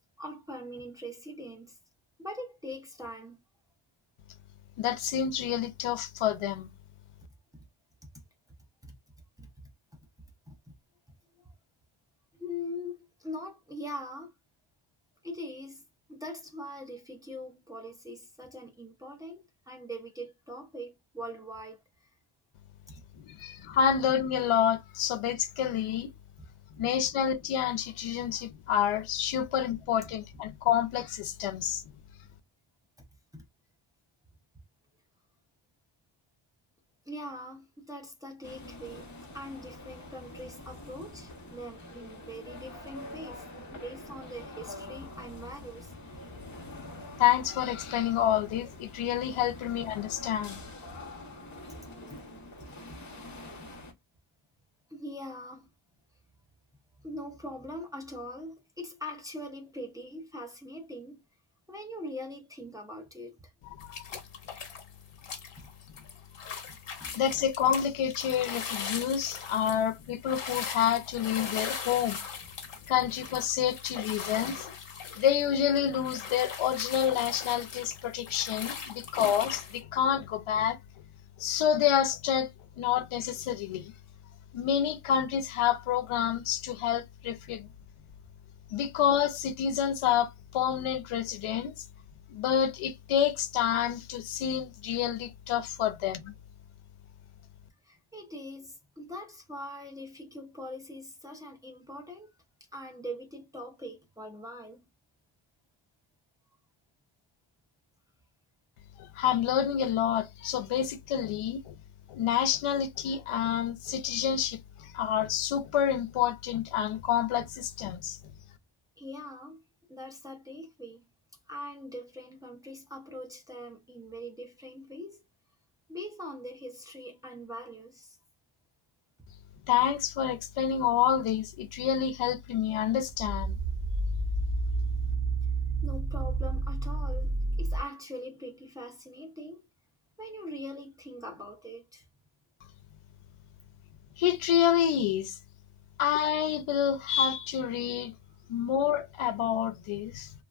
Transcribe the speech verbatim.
or permanent residents, but it takes time. That seems really tough for them. Hmm, not, yeah, it is. That's why refugee policy is such an important and debated topic worldwide. I'm learning a lot. So basically, nationality and citizenship are super important and complex systems. Yeah, that's the takeaway. And different countries approach them in very different ways based on their history and values. Thanks for explaining all this. It really helped me understand. Yeah, no problem at all. It's actually pretty fascinating when you really think about it. That's a complicated refugees are people who had to leave their home country for safety reasons. They usually lose their original nationality's protection because they can't go back, so they are stuck not necessarily. Many countries have programs to help refugees because citizens are permanent residents, but it takes time to seem really tough for them. It is. That's why refugee policy is such an important and debated topic worldwide. I'm learning a lot. So basically, nationality and citizenship are super important and complex systems. Yeah, that's the takeaway. And different countries approach them in very different ways based on their history and values. Thanks for explaining all this. It really helped me understand. No problem at all. It's actually pretty fascinating when you really think about it. It really is. I will have to read more about this.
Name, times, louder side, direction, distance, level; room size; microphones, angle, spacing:
voice 1, 0.2-1.8 2.2-3.4 7.5-7.6 8.8-8.9 9.4-9.5 10.5-10.6 11.4-11.5 12.3-14.3 15.2-15.8 16.1-22.1 33.3-33.4 37.1-43.4 43.7-46.2 52.1-52.2 52.9-53.0 54.9-55.7 57.0-61.2 61.7-63.5 67.0-67.1 97.8-102.3 102.7-104.9 119.0-119.6 119.9-121.0 121.5-125.2 125.9-128.2 135.8-139.7 140.2-142.1, equal, 10° right, 0.4 m, -42 dB
voice 2, 4.8-6.7 23.2-26.1 26.8-31.8 47.2-50.6 63.8-64.0 67.1-72.2 72.9-74.7 75.2-80.8 81.4-82.5 82.8-83.9 84.5-87.7 88.7-91.8 92.3-96.3 109.0-111.7 112.1-118.2 129.7-133.6 144.2-145.4 146.0-148.1 148.5-150.3, left 9 dB, 80° left, 0.6 m, -28 dB
sound 1, 38.4-53.9, left 2 dB, 35° left, 0.8 m, -45 dB
sound 2, 63.8-64.9 65.2-79.8, left 6 dB, 60° left, 1.0 m, -40 dB
sound 3, 133.0-137.8, right 2 dB, 55° right, 0.8 m, -30 dB
3.0 x 2.3 x 2.3 m
wide cardioid pair, 145°, 49 cm